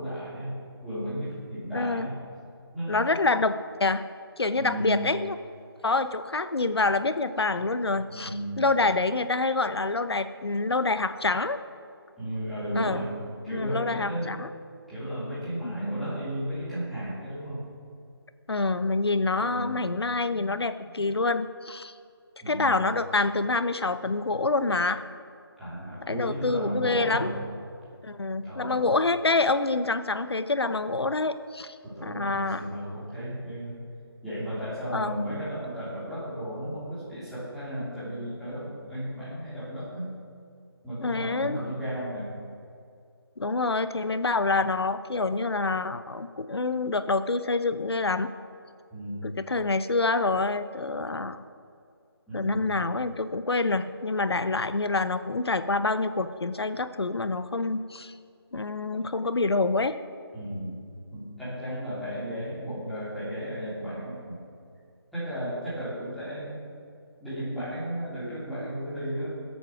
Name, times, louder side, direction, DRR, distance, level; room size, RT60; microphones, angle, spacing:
voice 1, 0.0-2.2 2.7-3.2 4.5-5.1 8.1-8.6 12.2-13.2 13.4-14.4 14.9-17.7 19.4-19.8 22.4-22.8 25.6-27.3 28.4-28.8 31.8-33.7 34.2-40.1 40.8-42.3 48.9-49.2 52.3-52.7 60.3-60.8 61.1-64.4 65.1-66.7 67.2-69.3, equal, ahead, -15 dB, 3.2 m, -34 dB
voice 2, 1.7-2.1 2.9-4.1 4.4-5.4 5.8-8.3 8.6-11.6 12.8-13.1 13.5-14.5 15.6-15.7 18.5-21.9 22.5-25.0 26.1-27.3 28.0-31.8 32.0-32.6 34.9-35.4 41.0-41.6 43.4-48.3 49.2-51.4 52.3-58.1 58.5-60.0, left 3 dB, 75° left, 12 dB, 0.8 m, -27 dB
19.5 x 8.2 x 6.1 m, 2.3 s
figure-of-eight pair, 170°, 13 cm